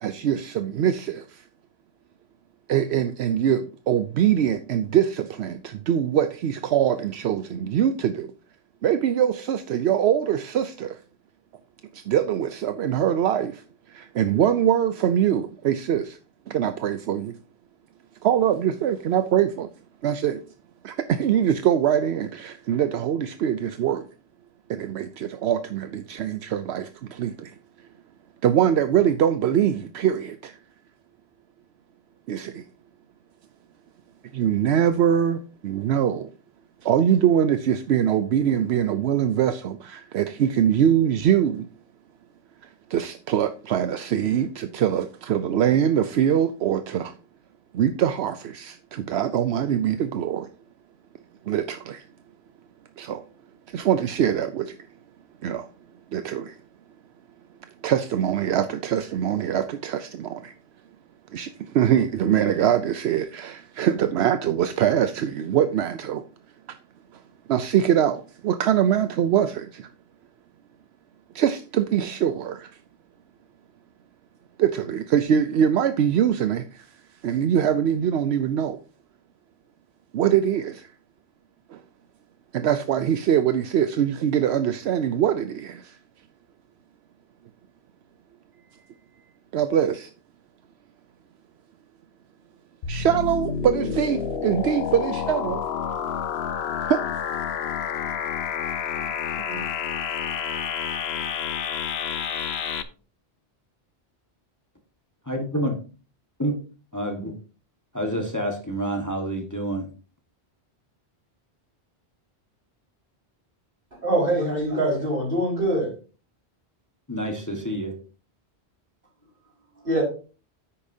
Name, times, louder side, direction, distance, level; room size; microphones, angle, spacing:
voice 1, 0.0-1.4 2.7-8.3 8.8-11.0 11.9-16.2 16.5-17.4 18.2-19.7 20.0-20.4 20.8-24.0 24.7-27.5 28.4-30.6 32.3-32.7 34.3-36.3 36.8-41.7 42.6-47.1 47.7-50.5 51.5-52.1 53.0-53.2 53.7-54.8 55.4-55.7 56.1-56.6 57.8-60.5 61.3-66.2 67.5-69.9 71.3-72.7 74.6-76.9 77.2-78.8 80.1-80.9 81.7-81.8 82.5-86.0 89.5-90.1 92.9-95.6 96.8-97.0 99.5-99.7, right 9 dB, 75° right, 0.9 m, -23 dB
sound 1, 92.8-102.8, left 7 dB, 70° left, 1.0 m, -29 dB
voice 2, 105.3-105.7 106.4-106.5 106.9-107.3 107.9-109.9 117.1-118.0, right 1 dB, 15° left, 1.5 m, -28 dB
voice 3, 114.0-115.9 119.8-120.0, right 1 dB, 55° right, 5.2 m, -23 dB
10.5 x 8.5 x 2.7 m
omnidirectional pair, 1.1 m